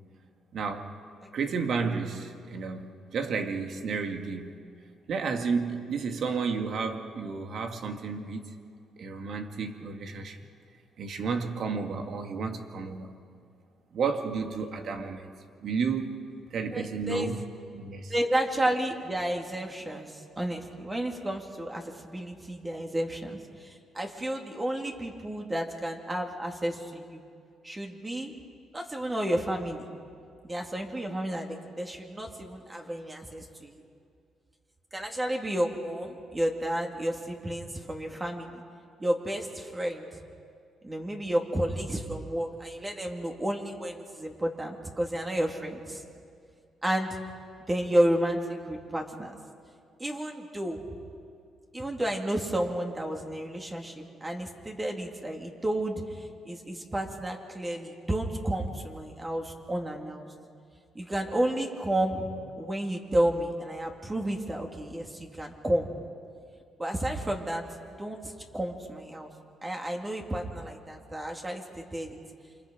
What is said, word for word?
Now, creating boundaries, you know, just like the scenario you give. Let's assume this is someone you have you have something with, a romantic relationship, and she wants to come over or he wants to come over. What would you do at that moment? Will you tell the person There's no? Yes. there's actually there are exemptions. Honestly, when it comes to accessibility, there are exemptions. I feel the only people that can have access to you should be not even all your family. There are some people in your family that they, they should not even have any access to you. Can actually be your mom, your dad, your siblings from your family, your best friend, you know, maybe your colleagues from work, and you let them know only when it is important because they are not your friends. And then your romantic with partners. Even though, even though I know someone that was in a relationship and he stated it like he told his, his partner clearly, don't come to my house unannounced. You can only come when you tell me and I approve it that okay, yes, you can come. But aside from that, don't come to my house. I, I know a partner like that that actually stated it.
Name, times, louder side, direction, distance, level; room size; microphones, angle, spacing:
voice 1, 0.5-0.9 1.3-4.5 5.1-8.5 9.0-10.5 11.0-13.1 13.9-15.3 15.6-16.2 16.5-17.5 17.7-18.1, right 5 dB, 65° right, 2.1 m, -32 dB
voice 2, 16.7-17.3 18.1-27.2 27.6-28.3 28.7-29.8 30.4-33.7 34.9-38.6 39.0-40.1 40.8-46.0 46.8-47.2 47.7-49.4 50.0-50.9 51.7-60.3 60.9-62.3 62.6-65.9 66.8-67.7 68.0-69.3 69.6-72.2, right 1 dB, 20° right, 2.5 m, -31 dB
29.0 x 25.0 x 5.2 m
cardioid pair, 90°, 0 cm